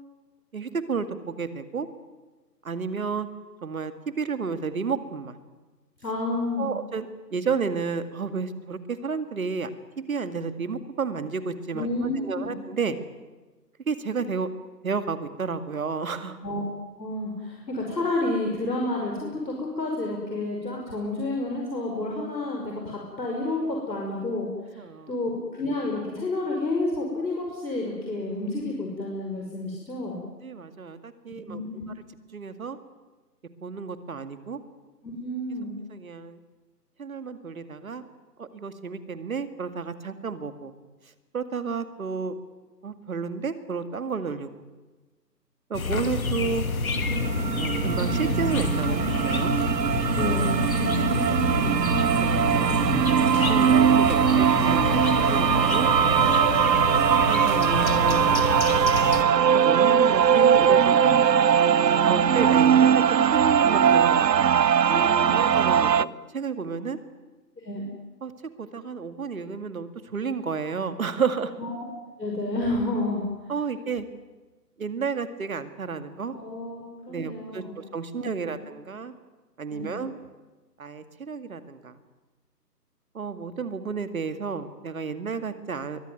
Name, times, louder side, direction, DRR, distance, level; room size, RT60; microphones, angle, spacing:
voice 1, 0.5-1.9 2.6-3.3 3.6-5.4 6.6-9.7 10.1-11.9 12.2-13.0 13.9-14.5 14.8-16.4 24.8-25.1 30.4-31.6 32.3-32.8 33.6-34.6 35.9-36.4 37.0-38.0 38.4-40.7 41.3-42.3 42.8-44.6 45.7-46.6 47.4-49.5 51.3-51.4 52.2-52.9 53.5-55.9 57.1-58.2 58.8-59.2 59.5-61.2 62.1-64.5 65.3-67.0 68.2-68.3 68.6-71.5 73.5-74.1 74.8-76.3 77.1-79.1 79.6-80.1 80.8-82.0 83.1-86.0, right 5 dB, 55° right, 10 dB, 2.2 m, -31 dB
voice 2, 6.0-6.7 11.7-12.6 16.4-16.6 17.0-30.2 31.5-31.9 35.0-35.8 48.9-49.0 50.1-51.7 61.7-62.2 64.8-65.4 67.6-67.9 71.6-71.9 72.2-73.2 76.3-77.8 78.1-78.6 79.7-80.0, left 2 dB, 85° left, -1 dB, 5.7 m, -30 dB
sound 1, 45.7-59.2, left 4 dB, 55° left, 2.4 m, -28 dB
sound 2, 46.9-66.0, right 8 dB, 80° right, 0.8 m, -21 dB
sound 3, 55.7-64.4, right 3 dB, 35° right, 4.7 m, -38 dB
23.0 x 18.0 x 9.4 m, 1.2 s
figure-of-eight pair, 165°, 49 cm